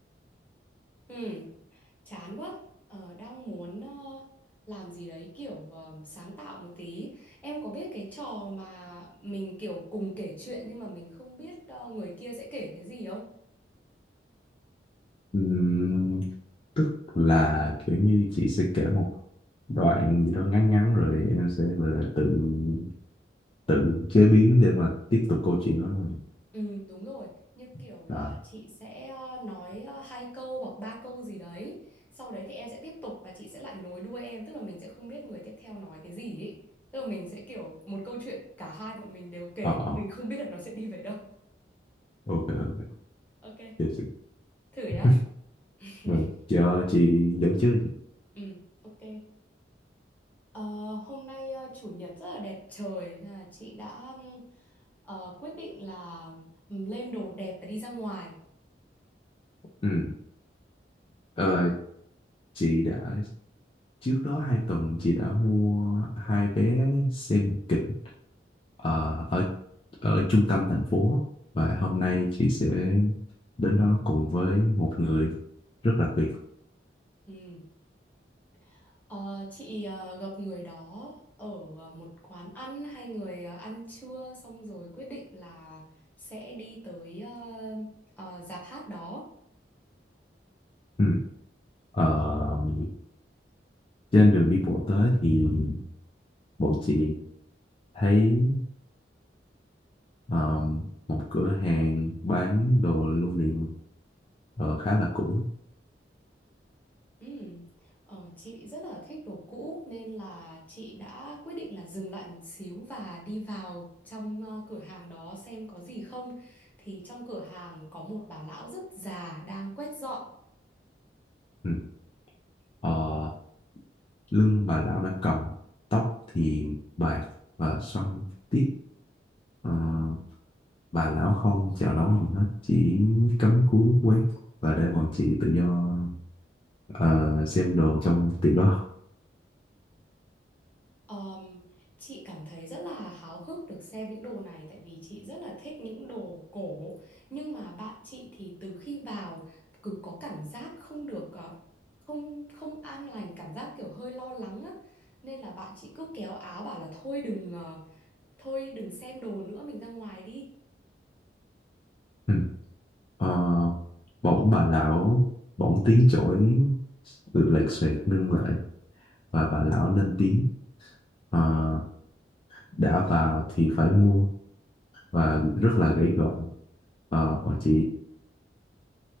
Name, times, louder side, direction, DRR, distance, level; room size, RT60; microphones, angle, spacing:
voice 1, 1.1-2.6 2.9-4.3 4.7-13.3 26.5-36.6 36.9-41.3 43.4-43.8 44.7-45.1 45.8-46.2 48.3-49.2 50.5-54.4 55.0-58.4 77.3-77.6 78.6-85.8 86.2-87.9 88.2-89.3 107.2-107.6 108.1-120.3 141.1-141.6 142.0-151.6 152.1-158.0 158.4-160.5, right 1 dB, 10° left, -4 dB, 1.0 m, -40 dB
voice 2, 15.3-16.2 16.8-19.1 19.7-22.9 23.7-26.2 28.1-28.3 39.6-40.0 42.3-42.9 43.8-44.1 45.0-45.1 46.1-47.9 59.8-60.1 61.4-61.7 62.5-63.3 64.0-67.8 68.8-69.5 70.0-71.2 71.5-73.2 73.6-75.3 75.8-76.4 91.0-91.2 91.9-92.9 94.1-95.8 96.6-97.2 97.9-98.6 100.3-103.7 104.6-105.5 121.6-121.8 122.8-123.3 124.3-125.5 125.9-126.0 126.3-127.2 127.6-128.2 128.5-128.7 129.6-130.2 130.9-134.3 134.6-136.1 136.9-138.8 162.3-162.5 163.2-163.8 164.2-165.3 165.6-166.8 167.0-168.6 169.3-170.5 170.8-170.9 171.3-171.8 172.5-174.3 175.1-176.5 177.1-177.8, left 1 dB, 30° left, -2 dB, 0.4 m, -24 dB
3.0 x 2.9 x 3.0 m, 0.71 s
head